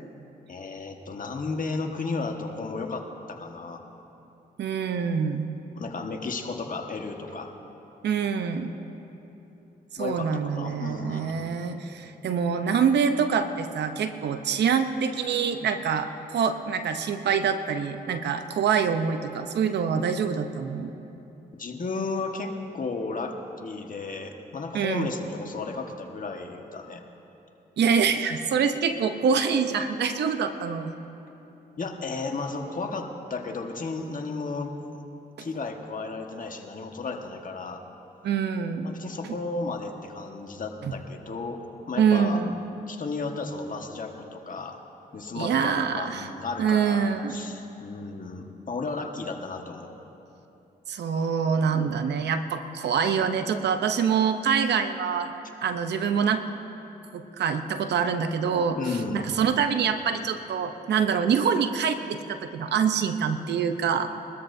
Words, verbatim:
えーっと、南米の国はどこも良かったかな。うーん。なんかメキシコとかペルーとかうん。は良かったそうなんだかな。うんうんうん。ね。でも南米とかってさ、結構治安的になんか、こ、なんか心配だったり、なんか怖い思いとか、そういうのは大丈夫だったの？自分は結構ラッキーで、まあ、なんかうホームレスにん。襲われかけたぐらいだね。いやいやいや、それ結構怖いじゃん。大丈夫だったのに。いや、えー、まあその怖かったけど、別に何も危害加えられてないし、何も取られてないから、うまあ、別にん。そこまでって感じだったけど、まあ、うやっぱん。人によってはそのバスジャックとか盗いまれたりとやかあるー、うから、ん。うん、まあ、俺はラッキーだったなと思う。そうなんだね。やっぱ怖いよね。ちょっと私も海外は、あの自分も何個か行ったことあるんだけど、うん。なんかその度にやっぱりちょっと、なんだろう、日本に帰ってきた時の安心感っていうか、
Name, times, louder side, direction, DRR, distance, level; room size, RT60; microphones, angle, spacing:
voice 1, 0.5-3.8 5.7-7.5 10.0-11.4 21.5-27.0 31.8-34.7 35.4-37.8 38.8-41.6 41.9-42.4 42.9-44.8 45.1-49.9 58.7-59.3, left 3 dB, 50° left, 3 dB, 1.5 m, -33 dB
voice 2, 4.6-5.5 8.0-8.7 9.9-20.9 24.7-25.1 27.8-30.9 35.4-35.5 38.2-38.9 39.2-39.4 40.8-40.9 42.0-42.5 45.4-46.3 46.6-47.4 50.9-55.3 55.6-56.5 57.1-58.8 59.1-64.1, right 6 dB, 80° right, 8 dB, 0.8 m, -25 dB
22.5 x 13.0 x 2.7 m, 3.0 s
cardioid pair, 55°, 17 cm